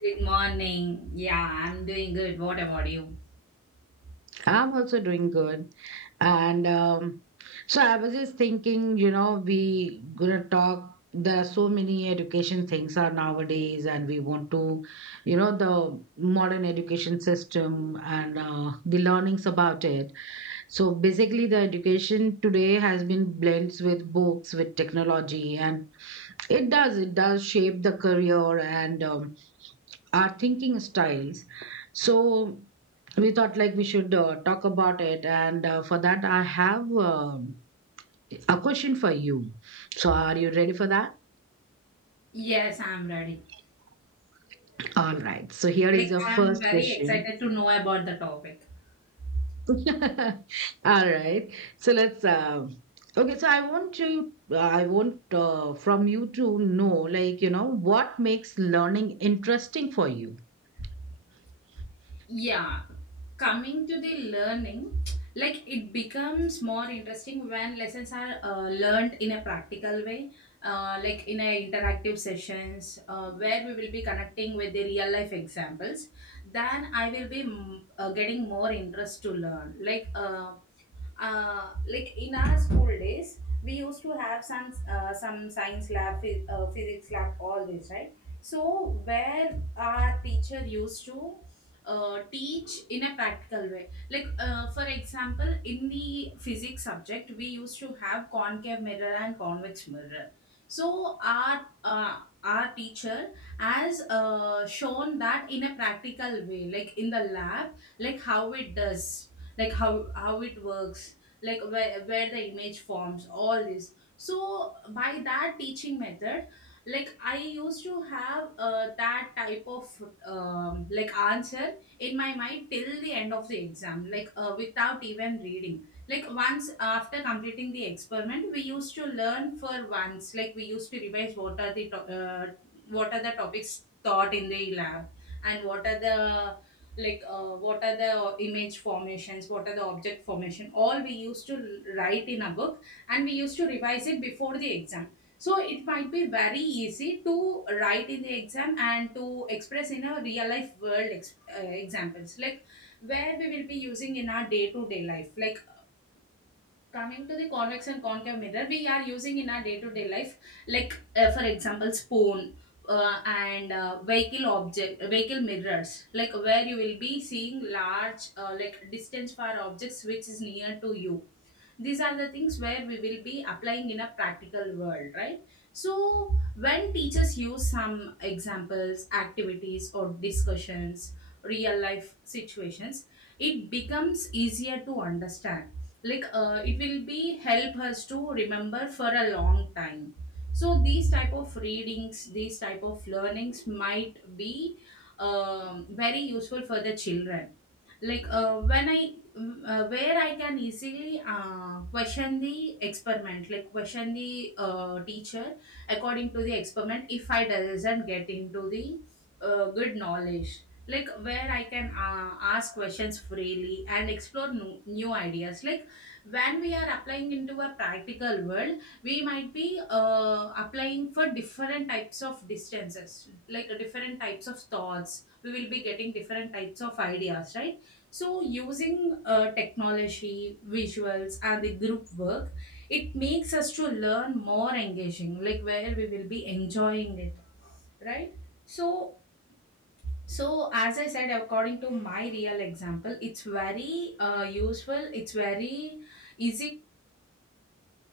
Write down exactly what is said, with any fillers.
Good morning. Yeah, I'm doing good. What about you? I'm also doing good. And um, so I was just thinking, you know, we gonna talk. There are so many education things are nowadays, and we want to, you know, the modern education system and uh, the learnings about it. So basically, the education today has been blends with books, with technology, and it does it does shape the career and um, our thinking styles. So we thought like we should uh, talk about it, and uh, for that I have um a question for you. So are you ready for that? Yes, I'm ready. All right, so here is Like, your I'm first very question. excited to know about the topic. All right, so let's uh, okay, so i want you i want uh, from you to know, like, you know, what makes learning interesting for you. Yeah, coming to the learning, like it becomes more interesting when lessons are uh, learned in a practical way, uh, like in a interactive sessions uh, where we will be connecting with the real life examples. Then I will be mm, uh, getting more interest to learn. Like uh, uh, like in our school days we used to have some uh, some science lab, phys- uh, physics lab, all this, right? So where our teacher used to uh, teach in a practical way, like uh, for example in the physics subject we used to have concave mirror and convex mirror. So our uh, our teacher has uh, shown that in a practical way, like in the lab, like how it does, like how how it works, like where, where the image forms, all this. So by that teaching method, like I used to have uh, that type of um, like answer in my mind till the end of the exam, like uh, without even reading. Like once after completing the experiment we used to learn for once, like we used to revise what are the to- uh, what are the topics taught in the lab, and what are the, like uh, what are the image formations, what are the object formation, all we used to write in a book, and we used to revise it before the exam. So it might be very easy to write in the exam and to express in a real life world ex- uh, examples, like where we will be using in our day to day life. Like coming to the convex and concave mirror we are using in our day to day life, like uh, for example spoon, uh, and uh, vehicle object vehicle mirrors, like where you will be seeing large uh, like distance far objects which is near to you. These are the things where we will be applying in a practical world, right? So when teachers use some examples, activities, or discussions, real life situations, it becomes easier to understand. Like uh, it will be help us to remember for a long time. So these type of readings, these type of learnings might be um, very useful for the children. Like uh, when I uh, where I can easily uh, question the experiment, like question the uh, teacher according to the experiment if I doesn't get into the uh, good knowledge, like where I can uh, ask questions freely and explore new, new ideas. Like when we are applying into a practical world we might be uh, applying for different types of distances, like uh, different types of thoughts, we will be getting different types of ideas, right? So using uh, technology, visuals, and the group work, it makes us to learn more engaging, like where we will be enjoying it, right? So so as I said, according to my real example, it's very uh, useful, it's very easy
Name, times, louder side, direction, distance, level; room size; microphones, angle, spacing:
voice 1, 0.0-3.1 42.3-43.4 45.9-48.5 62.3-62.9 63.4-80.6 81.2-83.3 83.6-88.1 88.4-91.4 91.8-100.2 100.7-107.7 108.0-109.2 109.6-111.1 111.4-113.9 114.2-121.7 122.0-125.8 126.1-132.5 132.8-133.8 134.0-135.0 135.4-136.6 137.0-145.1 145.4-151.2 151.5-155.6 156.9-162.5 162.8-171.2 171.8-175.4 175.7-181.1 181.4-185.6 186.0-190.1 190.5-197.5 198.0-209.0 209.4-210.6 210.9-225.2 225.4-237.3 237.6-237.7 238.0-238.3 238.7-239.1 240.3-246.7, equal, 50° left, 2.1 m, -30 dB
voice 2, 4.3-7.1 7.4-29.3 29.6-29.7 30.1-32.6 33.1-37.5 38.3-41.1 44.8-47.2 49.7-52.8 53.1-60.4, right 4 dB, 70° right, 0.6 m, -25 dB
4.8 x 4.2 x 2.6 m
head